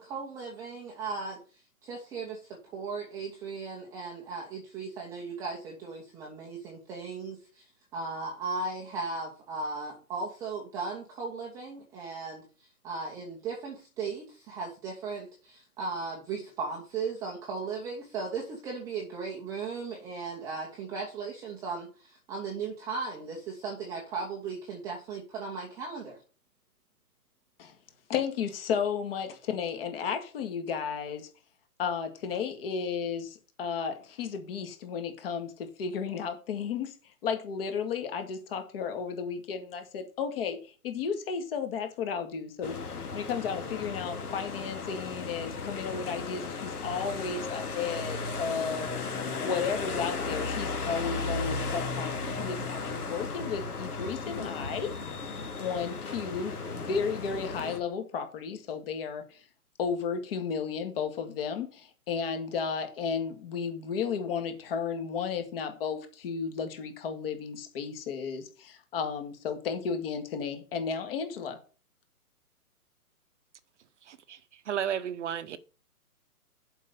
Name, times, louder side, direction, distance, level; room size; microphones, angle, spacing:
voice 1, 0.0-7.6 7.9-26.2, right 4 dB, 5° right, 0.6 m, -37 dB
voice 2, 28.1-31.3 31.8-36.9 37.2-49.0 49.4-54.9 55.6-59.4 59.8-71.6, left 6 dB, 40° left, 2.0 m, -33 dB
sound 1, 42.6-57.8, left 4 dB, 80° left, 2.3 m, -35 dB
voice 3, 74.0-75.6, right 9 dB, 50° right, 0.8 m, -34 dB
7.4 x 5.4 x 6.5 m
hypercardioid pair, 145°, 45 cm